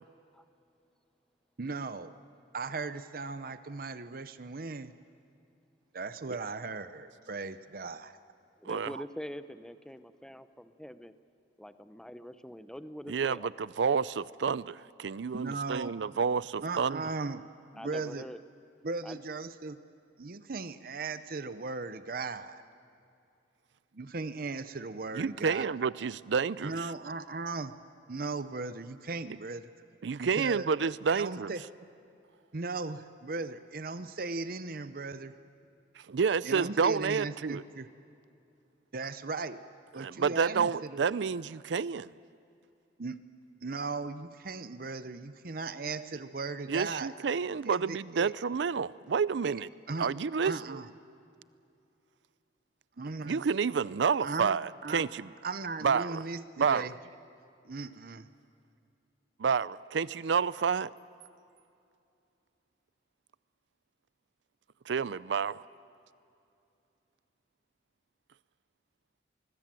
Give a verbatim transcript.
No, I heard it sound like a mighty rushing wind. That's what I heard. Praise God. That's what it says, and there came a sound from heaven like a mighty rushing wind. Notice what it yeah, says. But the voice of thunder. Can you understand no. the voice of uh-uh. thunder? I brother, never heard. Brother I, Joseph, you can't add to the word of God. You can't add to the word you of God. You can, but it's dangerous. No, uh-uh. No, brother, you can't, brother. You can, but it's dangerous. Say, no, brother, it don't say it in there, brother. Yeah, it, it says don't, don't add to it. That's right. But, but that don't. That means you can. No, you can't, brother. You cannot add to the word of yes, God. Yes, you can, but it'd be detrimental. Wait a minute. Uh-uh, Are you listening? Uh-uh. You can even nullify uh-uh. it, can't you? I'm not Byron, doing this today. Byron. Mm-mm. Byron, can't you nullify it? Tell me, Byron.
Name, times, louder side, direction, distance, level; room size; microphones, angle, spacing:
voice 1, 1.6-2.1 2.5-4.9 5.9-8.1 15.3-16.0 16.6-17.4 17.7-18.3 18.8-19.8 20.2-22.6 23.9-25.7 26.6-27.7 28.1-29.7 30.2-30.7 31.1-31.6 32.5-35.3 36.4-37.9 38.9-39.6 39.9-41.1 43.0-43.2 43.6-47.1 47.7-48.3 49.4-50.1 50.4-50.9 53.0-53.5 54.2-54.6 54.8-55.0 55.4-56.9 57.6-58.3, right 3 dB, 55° right, 0.7 m, -37 dB
voice 2, 8.6-11.1 11.6-13.5 17.7-18.4 19.0-19.2, equal, 5° left, 0.7 m, -44 dB
voice 3, 13.1-17.0 25.1-26.9 30.0-31.6 36.1-37.6 39.9-42.1 46.7-49.7 50.0-50.8 53.2-55.3 55.8-56.2 56.6-56.9 59.4-60.9 64.9-65.6, right 6 dB, 90° right, 0.5 m, -29 dB
25.0 x 21.0 x 7.6 m
head